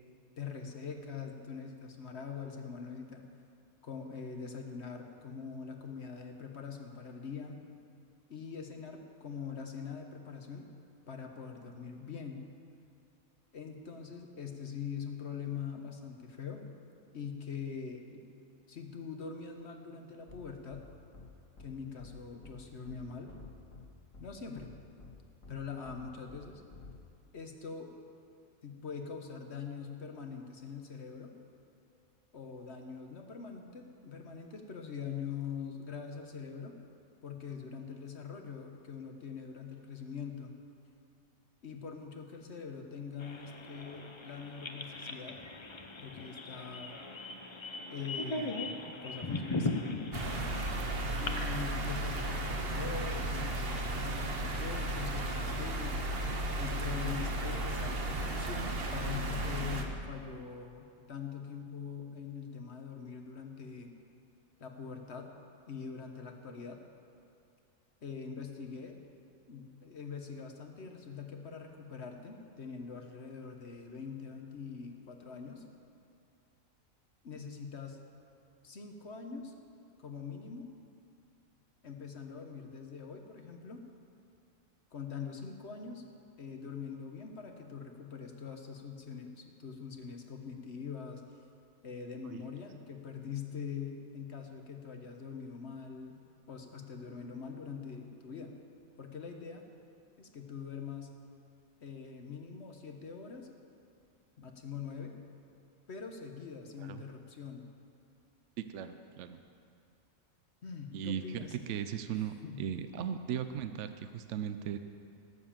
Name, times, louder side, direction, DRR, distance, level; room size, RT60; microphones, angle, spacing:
voice 1, 0.4-3.3 3.8-7.6 8.3-10.7 11.1-12.5 13.5-16.7 17.1-18.2 18.7-20.8 21.6-23.3 24.2-24.7 25.5-26.6 27.3-27.9 28.6-31.3 32.3-36.8 37.2-40.5 41.6-45.4 46.0-47.0 47.9-49.9 51.2-56.0 56.5-63.9 64.6-65.3 65.7-66.8 68.0-69.0 69.5-75.6 77.2-78.0 78.6-79.5 80.0-80.7 81.8-83.8 84.9-86.1 86.4-91.2 91.8-96.2 96.5-98.5 99.0-99.6 100.2-101.1 101.8-103.5 104.4-105.1 105.9-107.7 110.6-111.6 112.2-112.7, left 6 dB, 55° left, 4 dB, 1.3 m, -43 dB
sound 1, 20.3-20.4 20.7-20.8 21.1-21.3 21.6-21.7 22.0-22.1 22.4-22.5 22.8-23.0 23.3-23.8 24.1-24.3 24.6-24.7 25.0-25.1 25.4-25.5 25.8-26.0 26.3-26.4 26.7-26.9, left 3 dB, 75° left, 2.2 m, -50 dB
sound 2, 43.2-51.4, left 2 dB, 30° left, 0.5 m, -39 dB
sound 3, 50.1-59.8, right 1 dB, 45° right, 1.2 m, -34 dB
voice 2, 108.6-109.4 110.9-114.8, right 8 dB, 65° right, 9 dB, 0.9 m, -37 dB
17.0 x 7.2 x 7.3 m, 2.5 s
omnidirectional pair, 1.5 m